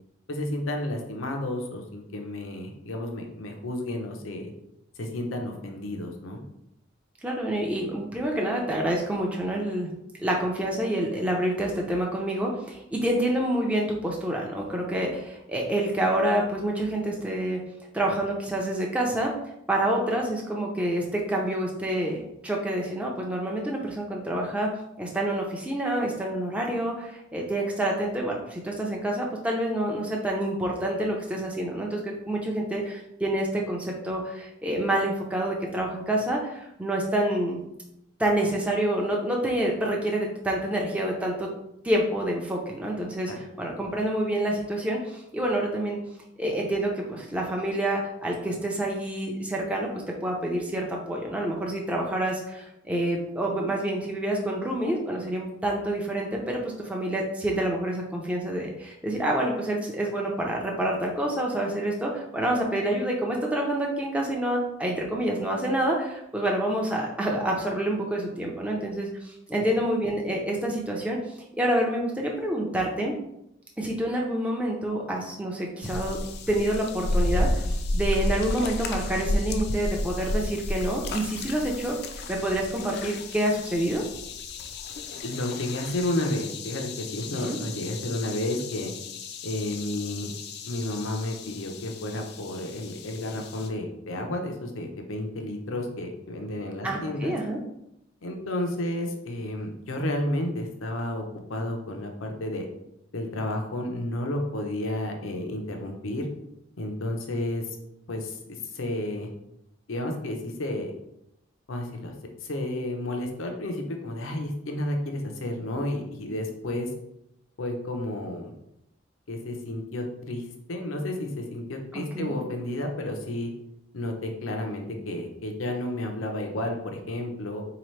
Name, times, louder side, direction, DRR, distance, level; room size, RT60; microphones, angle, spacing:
voice 1, 0.3-4.5 5.0-6.4 43.3-43.4 85.2-88.9 89.4-90.3 90.7-97.4 98.2-102.7 103.1-106.3 106.8-107.8 108.1-109.3 109.9-110.9 111.7-112.1 112.4-116.9 117.6-118.5 119.3-120.4 120.7-123.5 123.9-127.6, left 1 dB, 90° left, 3 dB, 0.7 m, -31 dB
voice 2, 7.2-9.9 10.2-17.6 17.9-19.3 19.7-22.2 22.4-24.7 25.0-37.6 38.2-41.5 41.8-43.3 43.6-46.0 46.4-49.9 50.2-71.2 71.6-73.1 73.8-76.2 76.5-77.6 77.9-81.9 82.3-84.0 87.4-87.6 96.8-97.6 121.9-122.4, right 1 dB, 5° right, -1 dB, 0.5 m, -27 dB
sound 1, 75.8-93.7, left 1 dB, 55° left, 0.4 m, -32 dB
4.3 x 2.9 x 3.1 m, 0.81 s
head